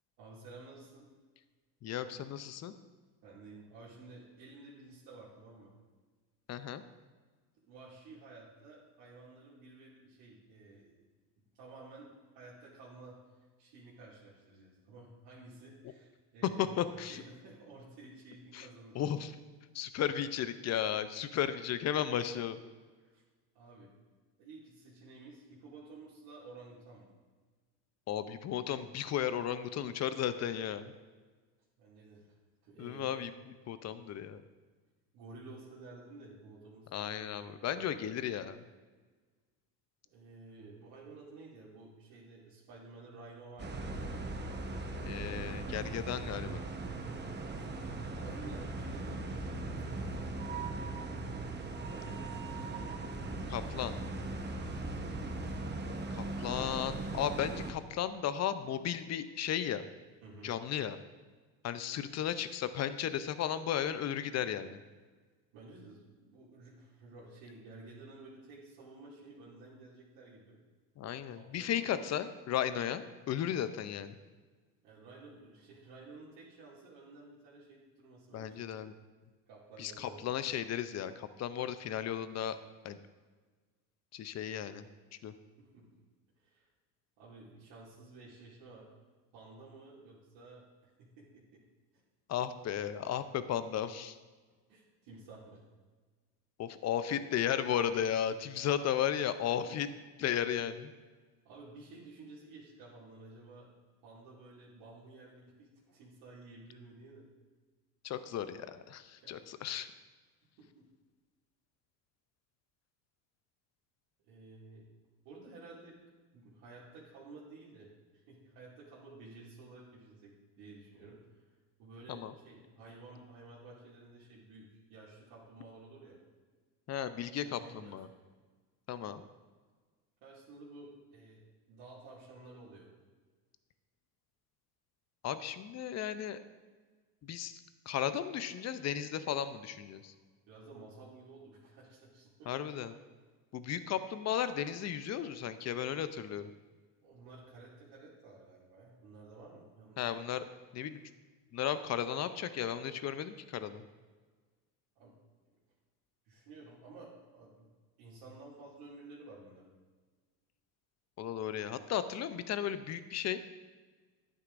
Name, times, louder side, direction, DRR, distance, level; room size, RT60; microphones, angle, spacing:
voice 1, 0.2-1.1 3.2-5.7 7.7-11.0 11.5-13.2 13.6-16.7 17.0-19.0 23.0-23.2 23.5-23.9 24.4-27.1 31.8-32.3 32.6-33.4 35.1-37.3 37.5-38.0 40.1-44.0 47.0-47.9 48.2-49.9 50.8-51.5 51.9-52.4 52.7-54.0 60.2-60.6 65.5-70.6 71.3-72.1 74.8-78.6 79.5-80.2 85.6-86.0 86.4-86.7 87.2-88.9 89.3-91.6 92.4-92.5 94.7-95.6 101.4-103.7 104.0-107.3 109.2-109.7 110.6-110.9 114.2-114.9 115.2-116.0 116.3-126.2 127.4-128.2 130.2-132.9 140.5-142.5 147.0-150.2 155.0-155.1 156.2-157.7 158.0-159.7, right 3 dB, 65° right, -8 dB, 2.5 m, -53 dB
voice 2, 1.8-2.7 6.5-6.8 16.6-17.2 18.5-18.7 18.9-19.3 19.7-22.6 28.1-30.9 32.8-33.3 33.7-34.4 36.9-38.6 45.1-46.6 53.5-53.9 56.1-59.8 60.4-61.0 61.6-64.8 71.0-74.2 78.3-78.9 79.8-82.6 82.8-83.0 84.1-84.8 85.2-85.3 92.3-94.2 96.6-99.9 100.2-100.9 108.0-109.9 122.1-122.3 126.9-128.1 128.9-129.2 135.2-136.4 137.2-140.1 142.5-142.9 143.5-146.5 150.0-150.4 150.7-151.0 151.5-153.8 161.2-163.4, left 10 dB, 35° left, 12 dB, 0.6 m, -35 dB
sound 1, 43.6-57.7, right 2 dB, 20° right, 1.0 m, -39 dB
11.0 x 9.7 x 2.6 m, 1.4 s
supercardioid pair, 95°, 46 cm